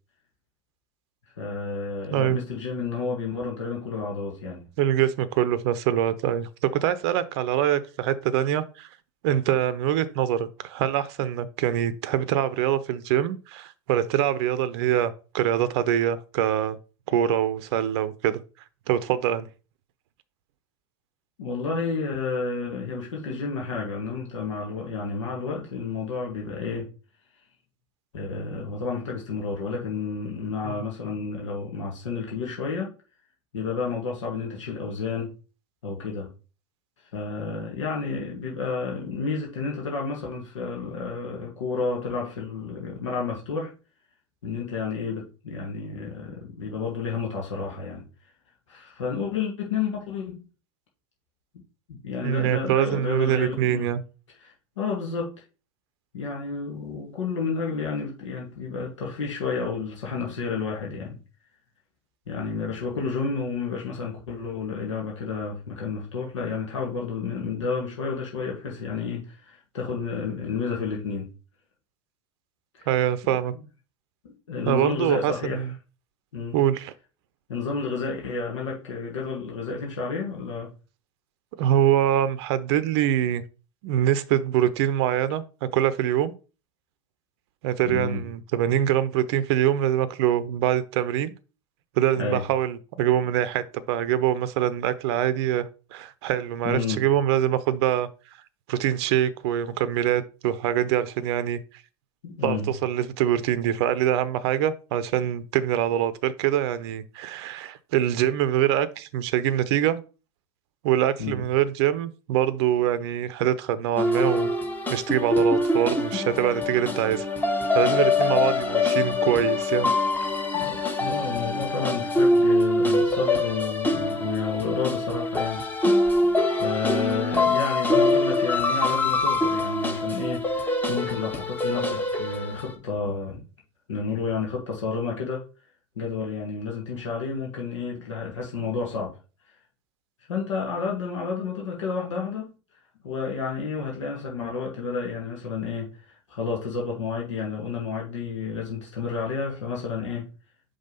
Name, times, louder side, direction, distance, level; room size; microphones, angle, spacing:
voice 1, 1.4-4.6 21.4-26.9 28.1-32.9 33.5-35.3 35.8-36.3 37.1-43.7 44.4-48.0 48.7-50.4 51.9-54.0 54.4-55.3 56.1-61.2 62.3-71.3 72.8-72.9 73.2-73.4 74.2-75.7 76.3-76.6 77.5-80.7 87.8-88.2 92.2-92.4 96.6-97.0 102.2-102.7 111.2-111.4 120.5-125.6 126.2-133.4 133.9-135.5 136.0-139.2 140.3-142.5 143.0-150.3, left 5 dB, 70° left, 1.8 m, -31 dB
voice 2, 4.8-8.9 9.2-16.8 17.1-18.4 18.9-19.5 30.6-30.7 52.2-54.0 72.9-73.5 74.7-75.7 76.5-76.9 81.6-83.4 83.8-86.3 87.6-91.3 92.0-95.6 95.9-98.1 98.7-101.6 102.4-110.0 110.8-114.5 114.9-117.3 117.7-119.9 120.2-120.3, right 11 dB, 55° right, 0.6 m, -24 dB
sound 1, 114.0-132.7, left 2 dB, 10° left, 1.3 m, -24 dB
5.3 x 3.5 x 5.3 m
figure-of-eight pair, 90°, 16 cm